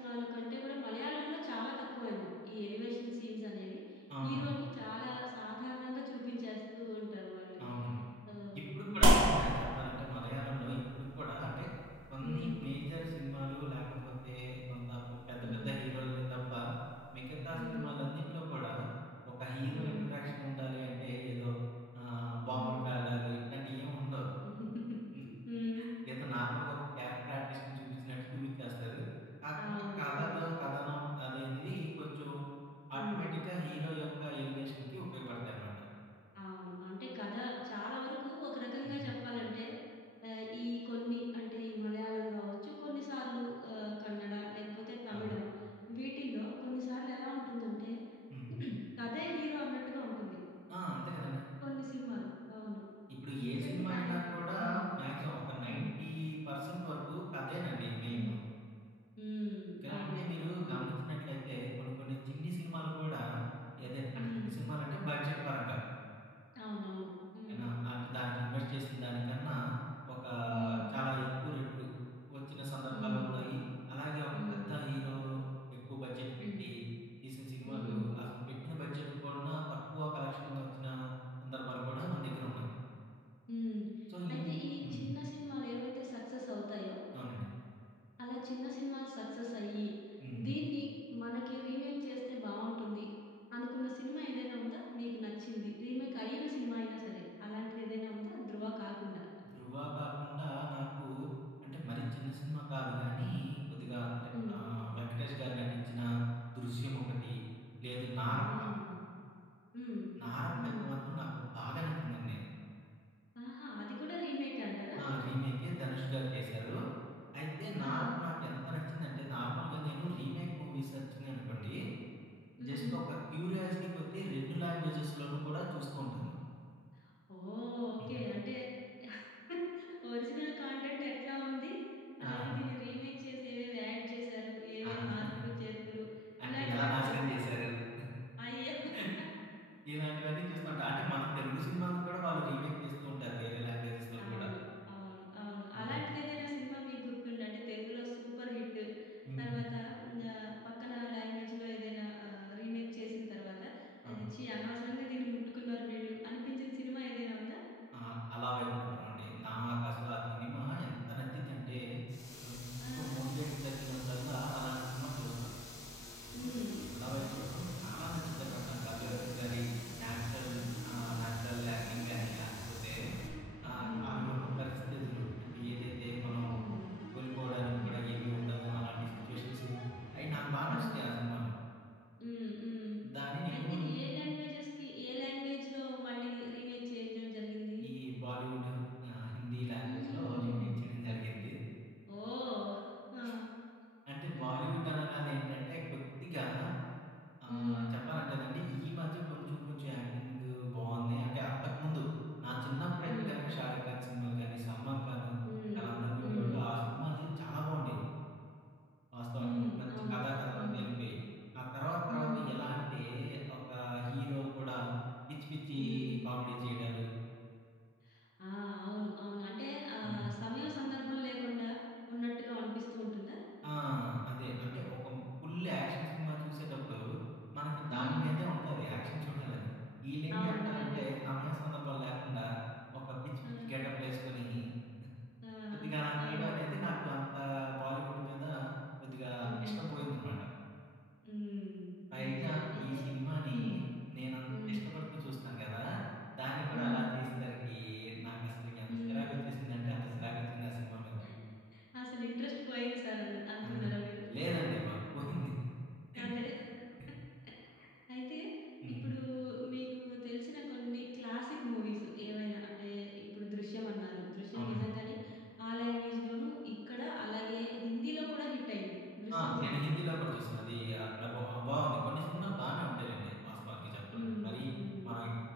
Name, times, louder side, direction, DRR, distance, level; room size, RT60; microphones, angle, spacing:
voice 1, 0.0-7.6 8.3-9.3 12.2-12.6 15.4-15.7 17.5-17.9 19.7-20.1 22.5-22.8 24.4-25.9 29.6-30.4 32.9-33.4 36.3-39.7 40.2-45.4 45.9-48.0 48.6-50.4 51.6-52.8 53.4-55.0 55.6-56.0 58.1-58.4 59.2-60.2 60.6-60.8 64.1-64.5 66.5-67.7 70.5-70.9 72.9-73.4 74.3-74.7 76.4-76.7 77.6-78.0 83.5-87.0 88.2-93.1 93.5-99.2 104.3-104.6 108.3-109.0 109.7-110.1 110.5-110.9 113.3-115.0 117.8-118.1 122.6-122.9 127.3-131.8 132.2-137.4 138.4-138.9 144.2-144.6 144.9-157.7 162.8-163.2 166.3-166.8 173.8-174.3 176.5-177.0 177.8-178.0 180.7-181.0 182.2-183.0 183.5-187.9 189.8-191.5 192.1-192.9 193.1-193.5 194.3-194.6 197.5-197.9 203.1-203.4 205.4-206.6 209.4-210.2 210.5-210.9 212.1-212.4 215.8-216.2 218.0-221.8 222.1-223.4 227.9-228.3 230.3-231.1 233.4-233.8 235.4-235.9 236.2-236.5 239.4-239.8 241.2-243.0 243.5-243.8 244.5-244.8 246.7-247.1 248.9-249.2 251.2-251.3 251.7-254.2 256.1-256.5 257.8-269.8 274.1-275.3, left 1 dB, 45° left, -5 dB, 1.5 m, -42 dB
voice 2, 4.1-4.4 7.6-8.0 8.5-11.7 12.1-16.7 17.1-18.9 19.2-21.6 21.9-24.3 25.1-25.2 25.8-29.0 29.4-32.4 32.9-35.8 38.8-39.0 45.1-45.3 48.3-48.5 50.7-51.5 53.1-58.4 59.8-63.4 63.8-65.8 67.5-69.7 70.1-71.9 72.3-73.6 73.9-75.4 75.7-76.8 77.2-81.1 81.4-82.6 84.1-84.5 84.8-85.1 87.1-87.5 90.2-90.5 99.5-101.3 101.6-106.2 106.5-107.4 107.8-108.7 110.2-112.4 115.0-116.9 117.3-121.9 122.6-126.3 132.2-132.5 134.8-135.4 136.4-138.2 138.9-139.1 139.8-144.5 145.7-146.0 149.3-149.5 154.0-154.2 157.9-162.0 162.4-162.6 162.9-165.5 166.9-169.6 170.0-173.1 173.6-176.7 177.1-179.8 180.1-181.5 183.0-184.0 187.8-191.6 193.2-193.3 194.1-196.7 197.4-202.1 202.4-205.4 205.7-208.0 209.1-211.2 211.5-214.9 215.3-217.1 220.0-220.3 223.6-227.2 227.5-229.7 230.0-232.6 232.9-233.3 233.6-234.7 235.7-238.7 239.0-240.4 242.1-243.8 244.1-246.0 246.3-251.2 253.6-253.8 254.3-255.6 256.1-256.3 257.0-257.1 258.8-259.1 264.5-264.9 269.3-274.7 275.0-275.3, equal, 35° right, -7 dB, 1.9 m, -40 dB
sound 1, 9.0-17.7, right 1 dB, 60° right, 1.0 m, -35 dB
sound 2, 162.1-173.3, left 2 dB, 15° left, 0.9 m, -50 dB
sound 3, 166.3-180.5, equal, 80° left, 1.7 m, -49 dB
9.5 x 6.9 x 3.2 m, 2.2 s
head